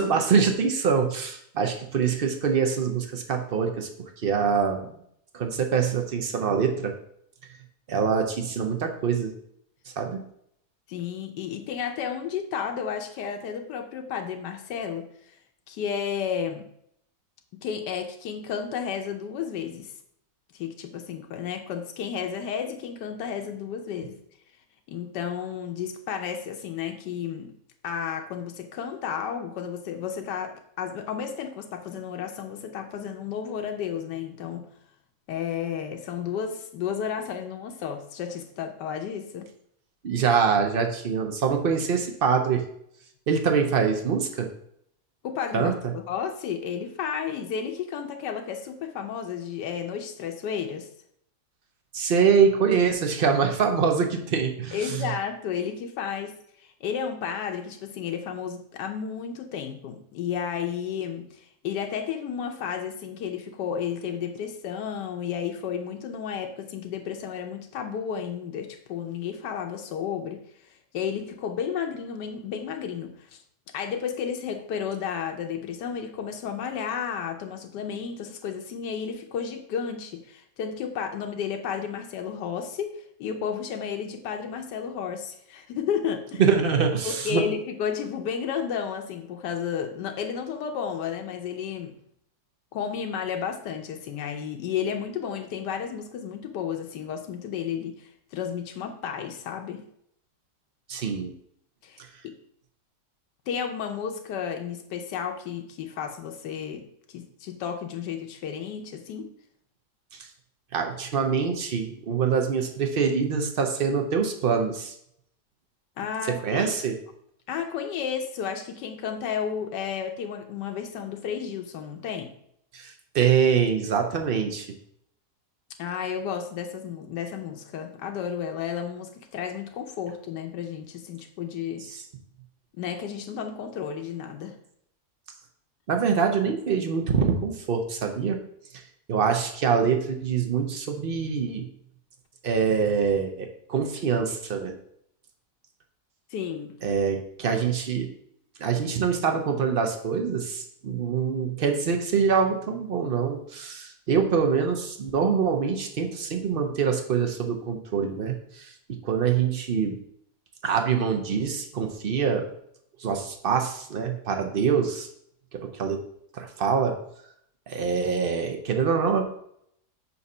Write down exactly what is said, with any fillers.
bastante atenção. Acho que por isso que eu escolhi essas músicas católicas, porque a... quando você presta atenção na letra, ela te ensina muita coisa, sabe? Sim, e, e tem até um ditado, eu acho que é até do próprio Padre Marcelo, que é, quem, é que quem canta reza duas vezes. Que, tipo assim, né? Quando quem reza, reza, e quem canta, reza duas vezes. Então, diz que parece assim, né? Que a, quando você canta algo, quando você, você tá... Ao mesmo tempo que você tá fazendo uma oração, você tá fazendo um louvor a Deus, né? Então, é, são duas, duas orações numa só. Você já tinha escutado falar disso? Já, já tinha. Só não conhecia esse padre. Ele também faz música? O Padre Canta? Rossi, ele faz. Ele que canta aquela que é super famosa, de é, Noites Traiçoeiras. Sei, conheço. Acho que é a mais famosa que tem. Exato, ele que faz. Ele é um padre que, tipo assim, ele é famoso há muito tempo. E aí, ele até teve uma fase, assim, que ele ficou... Ele teve depressão, e aí foi muito numa época, assim, que depressão era muito tabu ainda. Tipo, ninguém falava sobre. E aí ele ficou bem magrinho, bem, bem magrinho. Aí depois que ele se recuperou da, da depressão, ele começou a malhar, a tomar suplementos, essas coisas assim, e aí ele ficou gigante. Tanto que o, o nome dele é Padre Marcelo Rossi, e o povo chama ele de Padre Marcelo Horse. Porque ele ficou, tipo, bem grandão, assim, por causa... Não, ele não toma bomba, né, mas ele come e malha bastante, assim, aí... E ele é muito bom, ele tem várias músicas muito boas, assim, eu gosto muito dele, ele transmite uma paz, sabe? Sim. Tem alguma música em especial que, que faça você, que te toque de um jeito diferente, assim? Ah, ultimamente, uma das minhas preferidas está sendo Teus Planos. Ah, Você conhece? Ah, conheço. Acho que quem canta é o. É, tem uma, uma versão do Frei Gilson, não tem? Tem, exatamente. Ah, eu gosto dessas, mu- dessa música. Adoro ela. Ela é uma música que traz muito conforto, né, pra gente, assim, tipo de. Né, que a gente não tá no controle de nada. Na verdade, eu nem vejo muito como conforto, sabia? Eu acho que a letra diz muito sobre é, confiança, né? Sim, É, que a gente, a gente não está no controle das coisas, não quer dizer que seja algo tão bom, não. Eu, pelo menos, normalmente tento sempre manter as coisas sob o controle, né? E quando a gente abre mão disso, confia os nossos passos, né, para Deus, que é o que a letra fala, é, querendo ou não,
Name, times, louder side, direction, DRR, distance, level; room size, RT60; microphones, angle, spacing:
voice 1, 0.0-3.9 4.2-4.9 5.3-6.9 7.9-9.3 10.0-10.2 40.0-42.6 43.3-44.5 45.5-45.9 51.9-55.1 86.4-87.4 100.9-101.3 110.1-110.3 110.7-114.9 116.4-116.9 122.7-124.7 135.9-138.4 139.1-141.7 142.4-144.7 146.8-148.1 148.6-158.7 159.0-160.0 160.6-162.5 163.0-165.1 165.6-166.0 166.3-167.0 167.7-169.2, right 6 dB, 60° right, 4 dB, 0.6 m, -24 dB
voice 2, 10.9-15.4 15.7-16.7 17.5-19.9 20.5-24.2 24.9-27.5 27.8-34.7 35.3-39.5 45.2-50.9 54.7-73.4 73.7-86.4 87.0-91.9 92.7-99.9 101.8-102.4 103.5-109.3 116.0-116.7 117.5-122.3 125.8-131.9 132.8-134.6 146.3-146.7 147.4-147.6, left 7 dB, 90° left, 4 dB, 1.3 m, -32 dB
6.9 x 2.7 x 5.3 m, 0.69 s
omnidirectional pair, 1.8 m